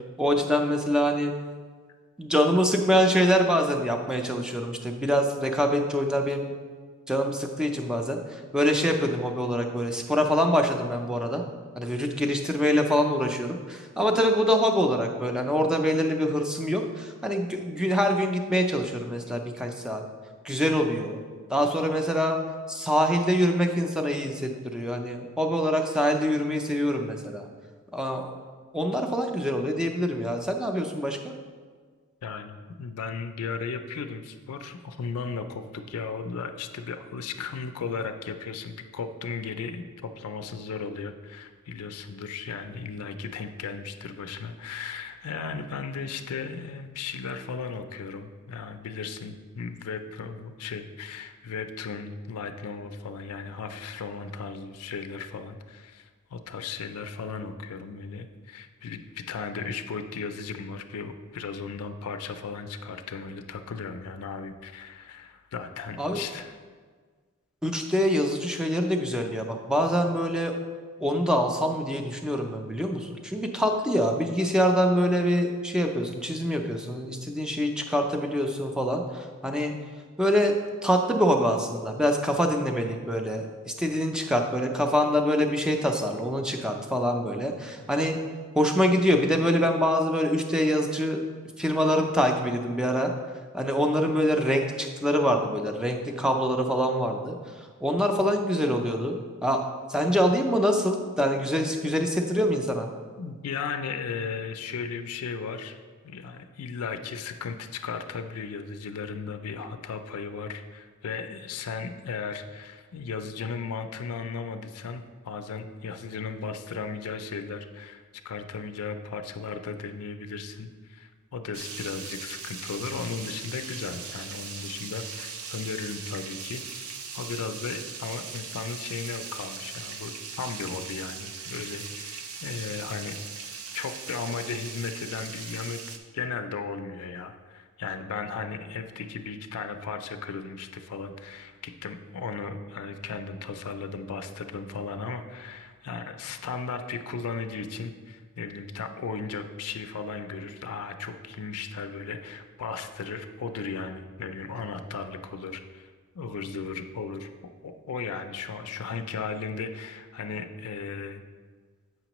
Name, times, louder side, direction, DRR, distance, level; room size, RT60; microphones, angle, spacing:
voice 1, 0.2-1.3 2.2-6.5 7.1-11.4 11.8-20.0 20.4-21.2 21.5-22.4 22.7-27.5 27.9-28.4 28.7-31.3 66.0-66.2 67.6-70.5 71.0-79.7 80.2-80.5 80.8-88.2 88.5-91.2 91.6-93.1 93.5-97.4 97.8-102.9, equal, 5° right, 3 dB, 0.5 m, -25 dB
voice 2, 32.2-66.6 103.2-105.8 106.0-133.1 133.4-161.2, left 5 dB, 80° left, 8 dB, 0.4 m, -36 dB
sound 1, 121.5-136.0, right 5 dB, 70° right, 0.6 m, -39 dB
7.6 x 5.9 x 3.0 m, 1.5 s
head